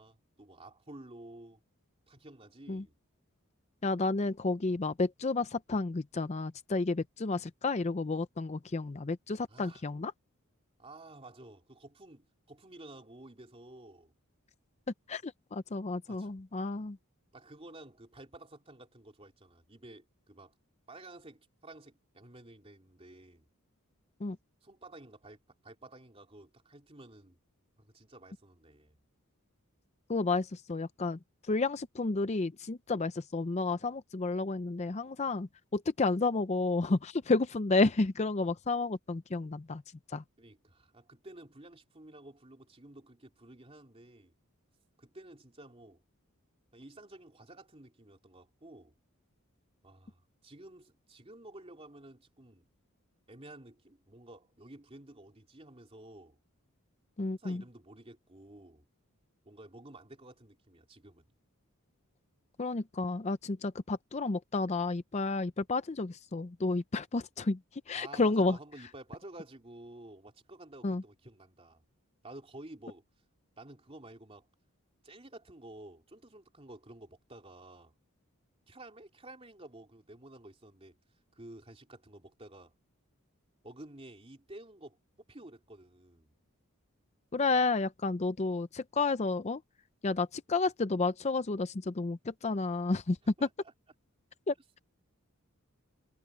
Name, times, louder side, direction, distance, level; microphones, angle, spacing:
voice 1, 0.0-1.6 2.1-2.9 9.5-9.9 10.8-14.1 16.1-16.3 17.3-20.5 20.9-23.5 24.6-25.4 25.6-27.4 27.8-29.0 40.4-44.3 45.0-46.0 46.7-48.9 49.8-52.7 53.3-56.4 57.4-58.9 59.4-61.3 67.9-71.8 72.2-73.0 73.6-74.5 75.0-77.9 78.7-81.0 81.3-82.7 83.6-85.0 85.3-86.3 93.2-93.7, right 1 dB, 25° right, 3.1 m, -52 dB
voice 2, 3.8-10.1 15.1-17.0 24.2-24.4 30.1-39.8 40.1-40.2 57.2-57.6 62.6-68.6 70.8-71.0 87.3-89.6 90.0-93.5 94.5-94.6, left 3 dB, 30° left, 0.5 m, -31 dB
head